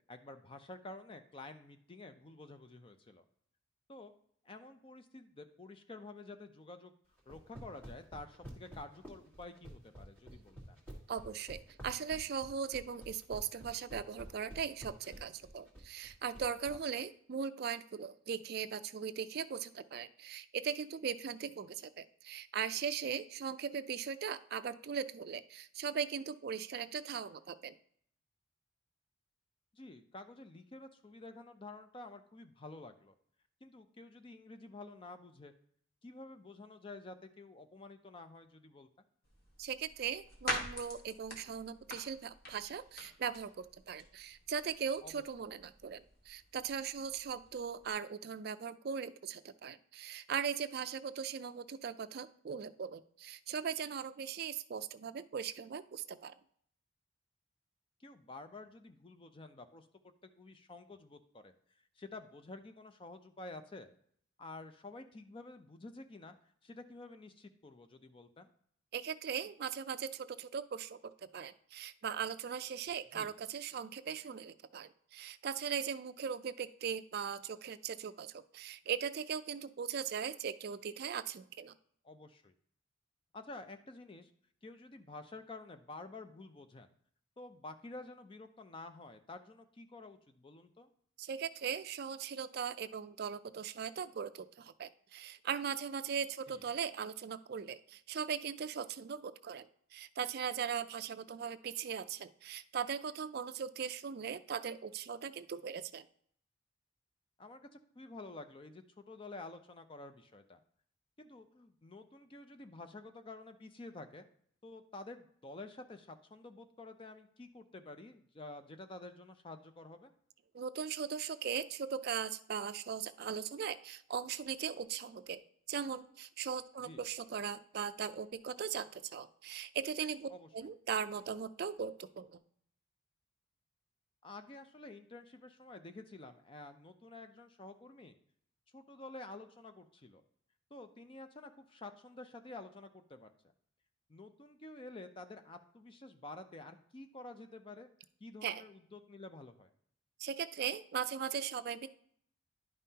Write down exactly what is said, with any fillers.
একবার ভাষার কারণে ক্লায়েন্ট মিটিংয়ে ভুল বোঝাবুঝি হয়েছিল। তো এমন পরিস্থিতিতে পরিষ্কারভাবে যাতে যোগাযোগ রক্ষা করা যায় তার সবথেকে কার্যকর উপায় কি হতে পারে যদি বলতেন? অবশ্যই। আসলে সহজ এবং স্পষ্ট ভাষা ব্যবহার করাটাই সবচেয়ে কার্যকর। আর দরকার হলে মূল পয়েন্টগুলো লিখে বা ছবি দেখে বোঝাতে পারেন। এতে কিন্তু বিভ্রান্তি কমে যাবে। আর শেষে সংক্ষেপে বিষয়টা আবার তুলে ধরলে সবাই কিন্তু পরিষ্কার একটা ধারণা পাবেন। জি, কাগজে লিখে বা ছবি দেখানোর ধারণাটা আমার খুবই ভালো লাগলো। কিন্তু কেউ যদি ইংরেজি ভালো না বুঝে, কিভাবে বোঝানো যায় যাতে কেউ অপমানিত না হয় যদি বলতেন? সেক্ষেত্রে নম্র এবং সহানুভূতিশীল ভা- ভাষা ব্যবহার করতে পারেন, যাতে কেউ ছোট অবশ্যই। মনে না করেন। তাছাড়া সহজ শব্দ আর উদাহরণ ব্যবহার করে বোঝাতে পারেন। আর এই যে ভাষাগত সীমাবদ্ধতার কথা বলে বলুন, সবাই যেন আরো বেশি স্পষ্টভাবে পরিষ্কারভাবে বুঝতে পারেন। কেউ বারবার যদি ভুল বোঝেন বা প্রশ্ন করতে খুবই সংকোচ বোধ করে, সেটা বোঝার কি কোনো সহজ উপায় আছে? আর সবাই ঠিকভাবে বুঝেছে কিনা সেটা কিভাবে নিশ্চিত করব যদি বলতেন? এক্ষেত্রে মাঝে মাঝে ছোট ছোট প্রশ্ন করতে পারেন, বা আলোচনা শেষে জি। কারো কাছে সংক্ষেপে শুনে নিতে পারেন। তাছাড়া এই যে মুখের অভিব্যক্তি বা চোখের যে যোগাযোগ, এটা থেকেও কিন্তু বোঝা যায় যে কেউ দ্বিধায় আছেন কিনা। অবশ্যই। আচ্ছা, একটা জিনিস, কেউ যদি ভাষার কারণে বারবার ভুল বোঝেন, তো বাকিরা যেন বিরক্ত না হয় তার জন্য কি করা উচিত বলুন তো? সেক্ষেত্রে সহনশীলতা এবং দলগত সহায়তা গড়ে তুলতে হবে। আর মাঝে মাঝে ছোট জি। দলে আলোচনা করলে সবাই কিন্তু স্বচ্ছন্দ বোধ করেন। তাছাড়া যারা ভাষাগতভাবে পিছিয়ে আছেন, তাদের কথা মনোযোগ দিয়ে শুনলে তাদের উৎসাহটা কিন্তু বেড়ে যায়। আমার কাছে খুবই ভালো লাগলো এই যে ছোট দলে আলোচনা করার বিষয়টা। কিন্তু নতুন কেউ যদি ভাষাগত কারণে পিছিয়ে থাকে, তো তাদের দলের সাথে স্বাচ্ছন্দ্য বোধ করাতে আমি কি করতে পারি যা যেটা তাদের জন্য সাহায্যকর হবে? নতুন সদস্যকে ছোট কাজ বা সহজ আলোচনায় অংশ নিতে উৎসাহ দেন। যেমন সহজ কোনো জি। প্রশ্ন করা বা তার অভিজ্ঞতা জানতে চাওয়া। এতে তিনি বুঝবেন অবশ্যই। তার মতামতটাও গুরুত্বপূর্ণ। আগে আসলে ইন্টার্নশিপের সময় দেখেছিলাম অ্যা নতুন একজন সহকর্মী ছোট দলে আলোচনা করছিল। তো তিনি আছে না খুব স্বাচ্ছন্দ্যের সাথেই আলোচনা করতে পারছে। নতুন কেউ এলে তাদের আত্মবিশ্বাস বাড়াতে আর কি করা যেতে পারে? কি হ্যাঁ, ধরনের উদ্যোগ নিলে ভালো হয়? সেক্ষেত্রে মাঝে মাঝে সবাই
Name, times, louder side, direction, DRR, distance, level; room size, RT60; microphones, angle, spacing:
voice 1, 0.1-3.2 3.9-4.1 4.4-6.9 7.3-10.8 17.0-17.1 29.7-33.1 33.6-35.5 36.0-38.9 45.0-45.2 58.0-59.9 60.2-63.9 64.4-66.4 66.6-68.5 73.1-73.3 82.0-82.5 83.3-84.3 84.6-86.9 87.4-90.9 96.5-96.7 107.4-110.6 111.2-114.3 114.6-120.1 126.8-127.0 130.3-130.5 134.2-138.1 138.7-140.2 140.7-143.5 144.1-147.9 148.2-149.7, left 2 dB, 25° left, 9 dB, 0.4 m, -50 dB
sound 1, 7.2-16.8, right 1 dB, 10° left, 1.5 m, -50 dB
voice 2, 11.1-11.6 11.8-27.7 39.6-56.3 68.9-71.0 71.3-81.7 91.2-106.1 120.5-125.4 125.7-132.4 148.4-148.6 150.2-151.9, right 7 dB, 50° right, 11 dB, 0.3 m, -39 dB
sound 2, 39.2-47.9, left 1 dB, 50° left, 1.5 m, -46 dB
10.5 x 5.5 x 2.8 m, 0.64 s
head